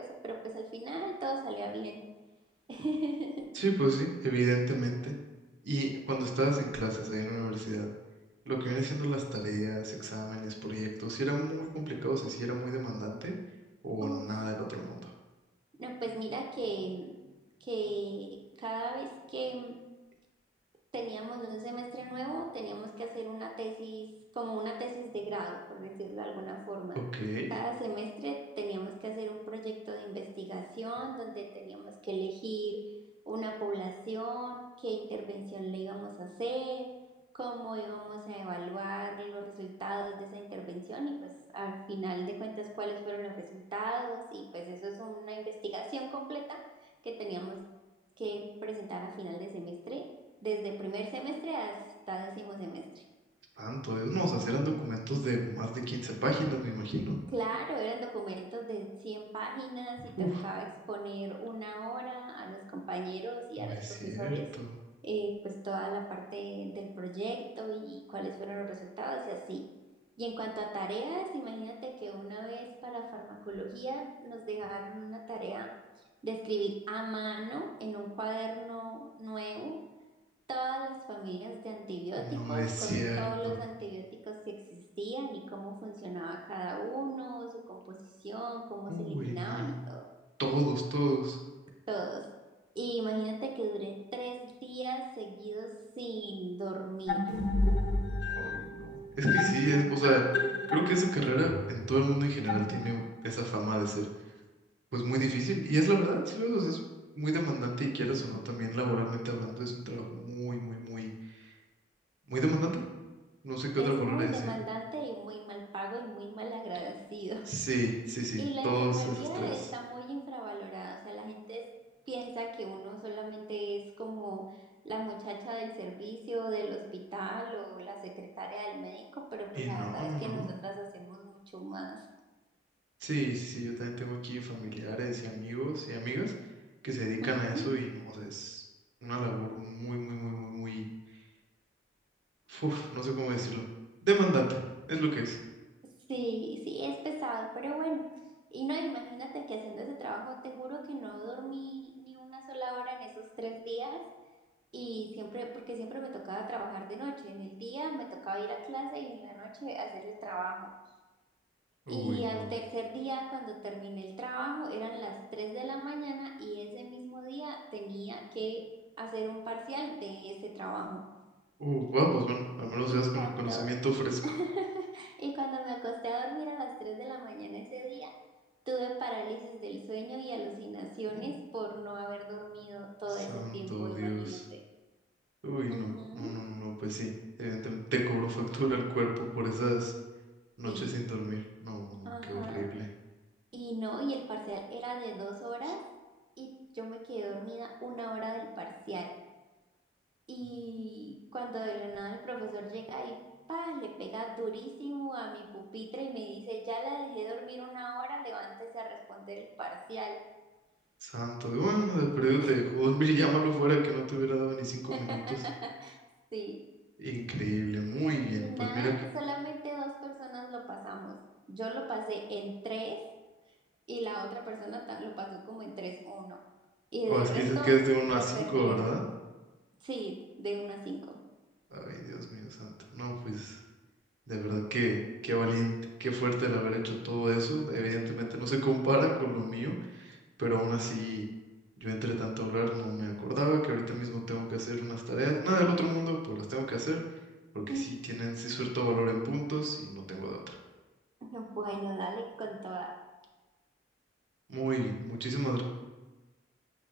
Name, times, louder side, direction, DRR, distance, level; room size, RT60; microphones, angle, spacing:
voice 1, 0.0-2.0 2.7-3.6 14.0-14.3 15.8-17.1 17.6-19.8 20.9-24.1 24.3-27.0 27.5-33.0 33.3-36.9 37.3-47.6 48.2-50.1 50.4-53.0 57.3-64.5 65.0-69.6 70.2-75.7 76.2-79.8 80.5-90.1 91.9-92.3 92.8-97.2 108.1-108.4 113.8-117.5 118.4-121.6 122.1-132.1 137.2-137.7 146.1-148.1 148.5-154.0 154.7-160.7 161.9-168.6 169.0-171.0 172.9-173.7 174.2-178.1 178.7-184.6 185.7-186.4 190.7-191.1 192.0-192.7 193.5-195.8 196.4-199.1 200.3-203.2 203.5-210.2 212.4-212.6 214.9-216.0 216.3-216.6 218.3-221.2 221.5-223.1 223.9-226.4 226.9-227.7 228.1-228.9 229.8-231.2 247.7-248.0 251.3-253.0, right 2 dB, 25° right, 2 dB, 0.3 m, -38 dB
voice 2, 3.5-5.1 5.6-7.9 8.5-13.3 13.8-15.1 26.9-27.5 53.6-57.2 60.2-60.4 63.6-64.7 82.2-83.6 88.9-89.8 90.4-91.4 98.3-104.1 104.9-106.8 107.2-111.4 112.3-112.8 113.4-114.5 117.5-119.7 129.5-130.5 133.0-136.3 136.8-138.6 139.0-140.9 142.5-143.6 144.0-144.6 144.9-145.4 161.9-162.5 171.6-174.2 181.1-181.3 183.2-184.4 185.4-187.1 187.4-189.1 189.4-189.9 190.6-192.9 211.0-215.4 217.0-218.9 227.1-229.0 231.7-233.6 234.3-235.7 236.0-241.3 241.8-247.0 247.5-250.5 254.5-255.6, right 2 dB, 85° right, 1 dB, 0.6 m, -31 dB
sound 1, 97.1-103.2, left 2 dB, 70° left, 0.6 m, -32 dB
6.2 x 3.0 x 2.4 m, 1.2 s
head